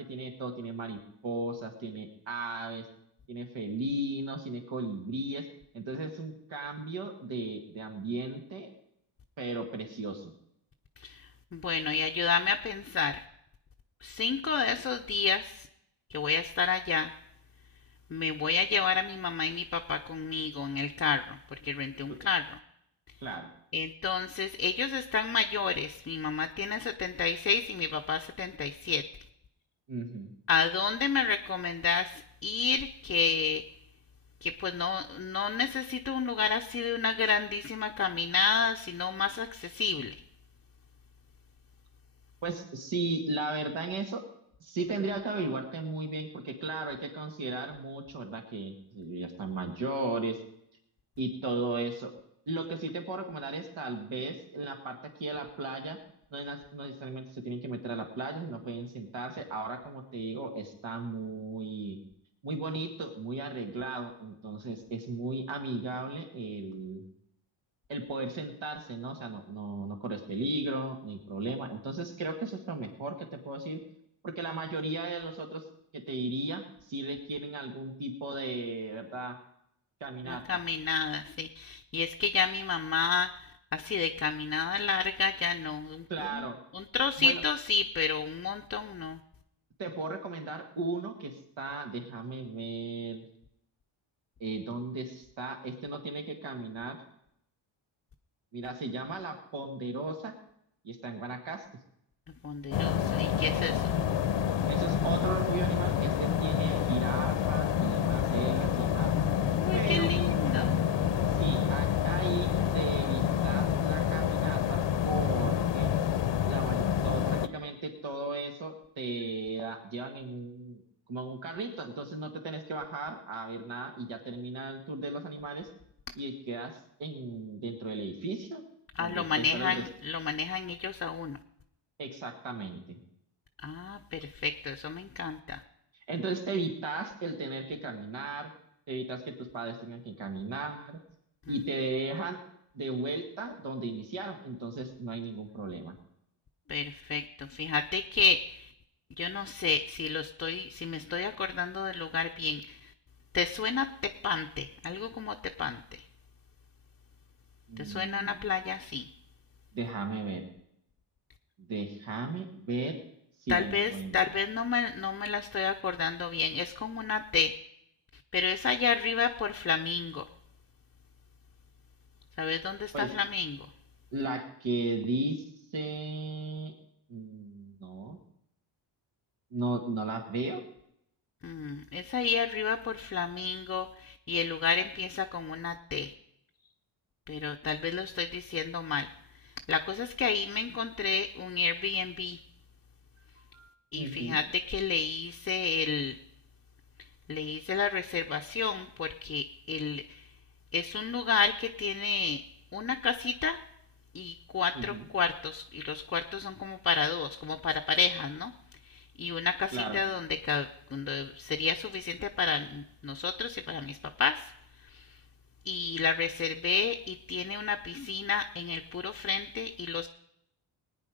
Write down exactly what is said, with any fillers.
tiene de todo, tiene mariposas, tiene aves, tiene felinos, tiene colibríes. Entonces es un cambio de, de ambiente, pero precioso. Bueno, y ayúdame a pensar. Cinco de esos días que voy a estar allá, me voy a llevar a mi mamá y mi papá conmigo en el carro, porque renté un carro. Claro. Entonces, ellos están mayores. Mi mamá tiene setenta y seis y mi papá setenta y siete. Uh-huh. ¿A dónde me recomendás ir que, que pues no, no necesito un lugar así de una grandísima caminada, sino más accesible? Pues sí, la verdad en eso sí tendría que averiguarte muy bien, porque claro, hay que considerar mucho, ¿verdad? Que ya están mayores y todo eso. Lo que sí te puedo recomendar es tal vez en la parte aquí de la playa, no, es nas- no necesariamente se tienen que meter a la playa, sino pueden sentarse. Ahora, como te digo, está muy, muy bonito, muy arreglado, entonces es muy amigable el, el poder sentarse, ¿no? O sea, no, no, no corres peligro, no hay problema. Entonces creo que eso es lo mejor que te puedo decir, porque la mayoría de los otros que te diría sí requieren algún tipo de, ¿verdad? Una Caminata. caminada, sí. Y es que ya mi mamá, así de caminada larga, ya no. Un, un- Claro. un Bueno, trocito sí, pero un montón no. te puedo recomendar uno que está, déjame ver eh, dónde está. Este no tiene que caminar. Mira, se llama La Ponderosa y está en Guanacaste. La ponderosa. ¿Y qué es eso? Ese es otro refugio animal. Este tiene jirafas y gacelas y demás. Uy, qué Pero lindo. sí, acá ahí te evitas la caminata porque la may- todo, prácticamente todo eso te da- llevan en un, como en un carrito. Entonces no te tenés que bajar a ver nada y ya termina el tour de los animales y quedas en, dentro del edificio Ah, lo donde te esperan manejan, los... lo manejan ellos a uno. Exactamente. Ah, perfecto, eso me encanta. Entonces te evitas el tener que caminar, te evitas que tus padres tengan que caminar y te Ujú. dejan de vuelta donde iniciaron, entonces no hay ningún problema. Perfecto. Fíjate que yo no sé si lo estoy, si me estoy acordando del lugar bien. ¿Te suena Tepante? Algo como Tepante. ¿Te suena una Mm, playa así? Déjame ver, déjame ver si la Tal vez, tal encuentro. vez no me, no me la estoy acordando bien. Es como una T, pero es allá arriba por Flamingo. ¿Sabes dónde está Pues Flamingo? la que dice, mm, no, no, no la veo. Mm, es ahí arriba por Flamingo y el lugar empieza con una T, pero tal vez lo estoy diciendo mal. La cosa es que ahí me encontré un Airbnb y Ujú. fíjate que le hice el, le hice la reservación porque el, es un lugar que tiene una casita y cuatro Ujú. cuartos y los cuartos son como para dos, como para parejas, ¿no? Y una casita Claro. donde, donde sería suficiente para nosotros y para mis papás. Y la reservé y tiene una piscina en el puro frente y los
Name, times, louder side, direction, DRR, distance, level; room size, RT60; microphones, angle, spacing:
voice 1, 0.0-2.8 3.3-5.5 5.7-8.7 9.4-10.3 22.1-22.2 23.2-23.5 29.9-30.3 42.4-44.2 44.6-50.4 51.2-52.1 52.5-56.0 56.3-62.0 62.4-67.0 67.9-73.8 74.2-75.6 75.9-79.4 80.0-80.4 86.1-86.6 87.2-87.4 89.8-93.3 94.4-97.0 98.5-100.3 100.8-101.7 104.7-109.1 109.7-110.1 111.3-112.5 112.7-115.9 116.4-120.8 121.1-125.7 126.2-128.6 129.0-129.8 132.0-133.0 136.1-138.5 138.9-141.0 141.5-142.4 142.7-145.9 157.7-158.4 159.7-160.5 161.6-163.0 163.4-164.2 172.9-173.1 174.1-175.5 175.7-176.7 177.1-178.2 179.5-180.6 193.5-193.7 194.0-194.4 204.7-205.1 209.7-210.0, right 2 dB, 70° right, 5 dB, 2.0 m, -36 dB
voice 2, 11.5-13.2 14.0-15.7 16.1-17.1 18.1-21.4 21.6-22.6 23.7-29.0 30.5-33.6 34.4-40.1 80.3-83.3 83.7-86.0 86.3-86.5 86.7-89.2 102.4-103.9 109.6-110.8 129.0-131.4 133.6-135.6 146.7-148.4 149.2-152.8 153.3-153.9 154.2-156.0 157.8-159.1 163.5-167.5 168.3-170.2 172.4-173.6 181.4-186.1 187.3-189.1 189.7-192.4 193.9-196.2 197.3-200.2 200.7-202.4 202.7-203.6 204.1-208.5 208.9-214.4 215.7-220.1, left 6 dB, 30° left, 3 dB, 0.6 m, -30 dB
Ambiência de uma Urbanização, 102.7-117.5, left 9 dB, 65° left, 0.8 m, -28 dB
19.5 x 9.5 x 5.1 m, 0.74 s
cardioid pair, 110°, 47 cm